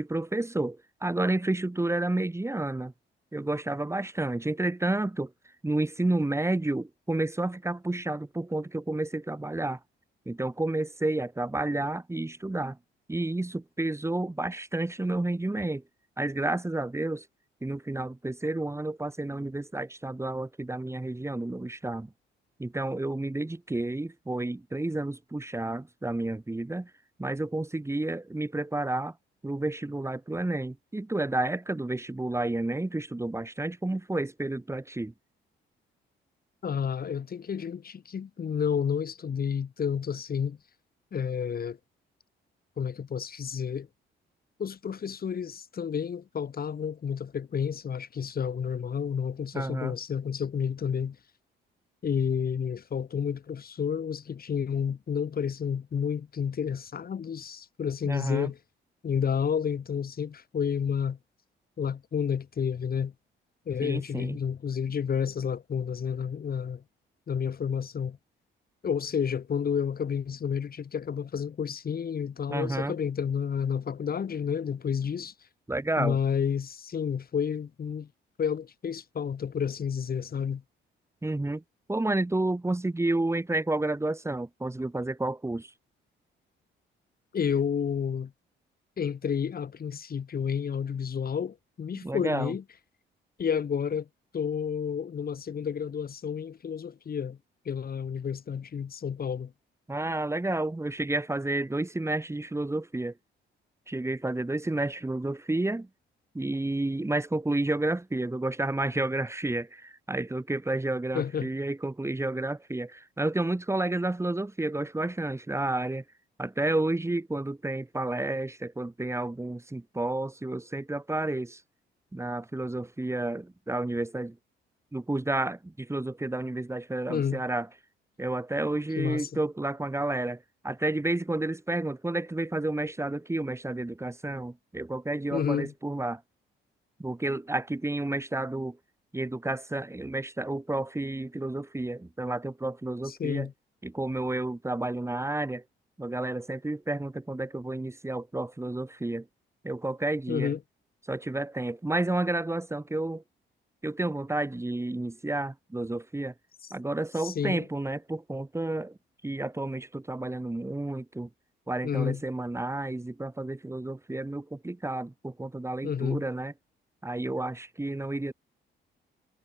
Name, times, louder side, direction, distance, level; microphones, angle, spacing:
voice 1, 0.0-2.9 3.3-5.3 5.6-9.8 10.3-12.8 13.1-15.8 16.2-17.3 17.6-22.1 22.6-26.9 27.2-29.1 29.4-35.1 49.5-50.0 58.0-58.5 63.8-64.4 72.5-72.9 75.7-76.2 81.2-81.6 81.9-85.7 92.0-92.5 99.9-103.1 103.9-105.9 106.3-116.0 116.4-121.6 122.1-124.4 124.9-127.7 128.2-136.2 137.0-138.8 139.1-143.5 143.8-145.6 146.0-149.3 149.6-150.5 151.1-153.2 153.8-156.3 156.7-159.0 159.2-161.3 161.7-166.5 167.0-168.3, right 2 dB, 15° right, 5.5 m, -31 dB
voice 2, 36.6-40.6 41.1-41.8 42.8-43.9 44.6-51.2 52.0-58.6 59.0-61.2 61.8-63.1 63.7-66.8 67.3-68.2 68.8-75.3 76.0-78.1 78.4-80.6 87.3-88.3 89.0-92.6 93.4-94.1 94.3-97.4 97.6-99.5 111.1-111.5 127.1-127.4 129.0-129.3 135.3-135.7 143.0-143.5 150.3-150.6 157.2-157.7 161.8-162.2 165.8-166.2, left 7 dB, 50° left, 4.8 m, -30 dB
cardioid pair, 90°, 20 cm